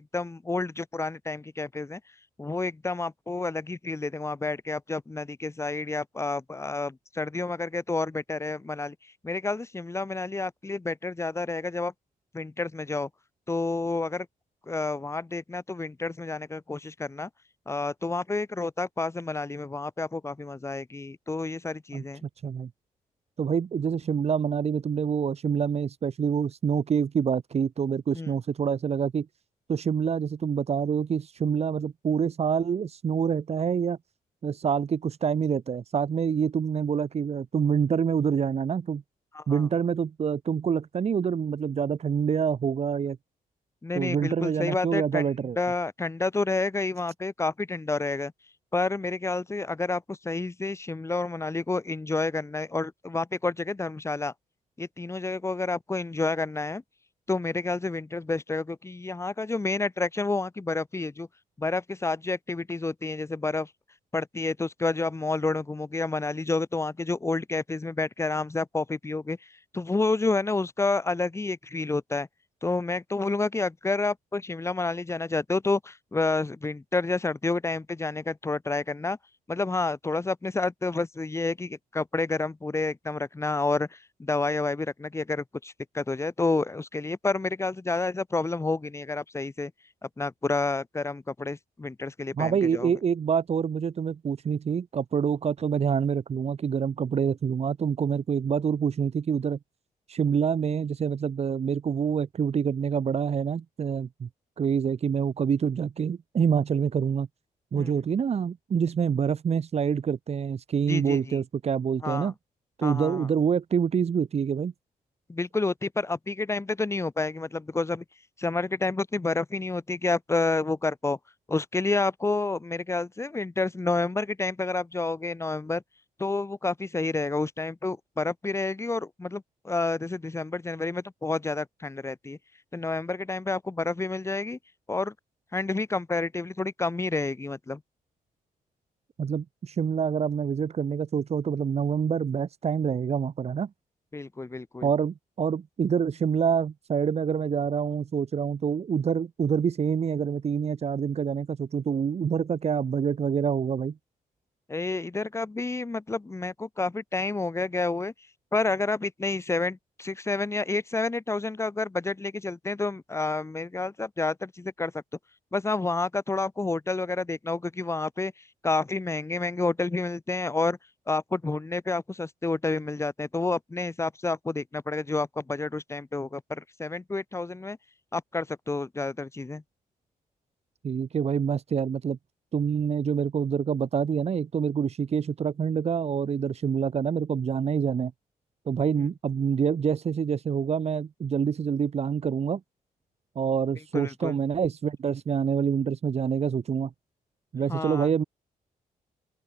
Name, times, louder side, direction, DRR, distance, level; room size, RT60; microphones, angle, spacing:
voice 1, 0.0-2.0 2.4-9.0 9.2-11.9 12.3-13.1 13.5-14.3 14.7-17.3 17.7-22.2 28.1-28.3 39.3-39.6 43.8-45.2 45.6-48.3 48.7-54.3 54.8-56.8 57.3-61.3 61.6-63.7 64.1-72.3 72.6-79.2 79.5-89.7 90.2-92.9 107.7-108.0 110.9-111.4 112.0-112.3 112.8-113.3 115.3-118.0 118.4-121.2 121.5-125.8 126.2-132.4 132.7-134.6 134.9-135.1 135.5-137.8 144.1-144.9 154.7-158.1 158.5-165.0 165.5-168.3 168.6-170.8 171.1-177.8 178.1-179.6 189.0-189.1 193.9-194.3 197.7-198.1, left 3 dB, 20° left, 1.7 m, -29 dB
voice 2, 23.4-29.3 29.7-34.0 34.4-39.0 39.5-43.2 43.9-45.6 92.3-99.6 100.1-104.3 104.6-107.3 107.7-112.3 112.8-114.7 139.2-143.7 144.8-153.9 180.8-182.2 182.5-188.1 188.7-192.6 193.3-196.9 197.5-198.2, right 7 dB, 45° right, 1.2 m, -26 dB
open air
cardioid pair, 110°, 14 cm